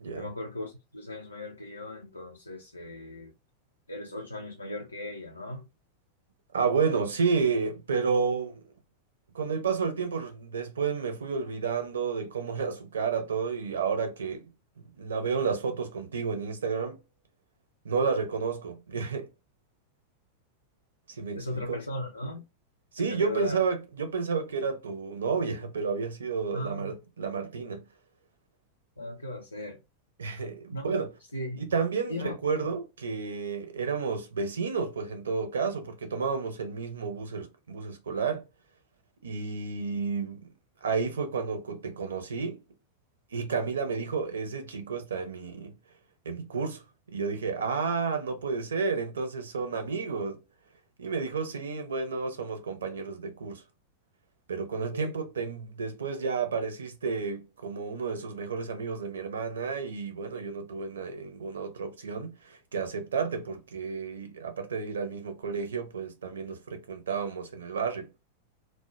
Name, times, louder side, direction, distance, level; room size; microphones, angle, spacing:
voice 1, 0.2-3.3 3.9-5.7 21.3-22.4 23.1-23.6 26.5-26.9 29.0-29.8 30.7-31.0 31.3-31.6 32.1-32.4 54.9-55.1, left 1 dB, 80° left, 0.3 m, -37 dB
voice 2, 6.5-8.7 9.3-14.5 15.0-17.0 17.8-19.3 21.1-21.8 22.9-27.9 30.2-31.1 31.6-38.5 39.2-40.5 40.8-42.6 43.3-45.8 46.3-50.4 51.0-53.6 54.5-68.1, right 5 dB, 70° right, 0.5 m, -31 dB
2.1 x 2.1 x 3.0 m
figure-of-eight pair, 90°, 0 cm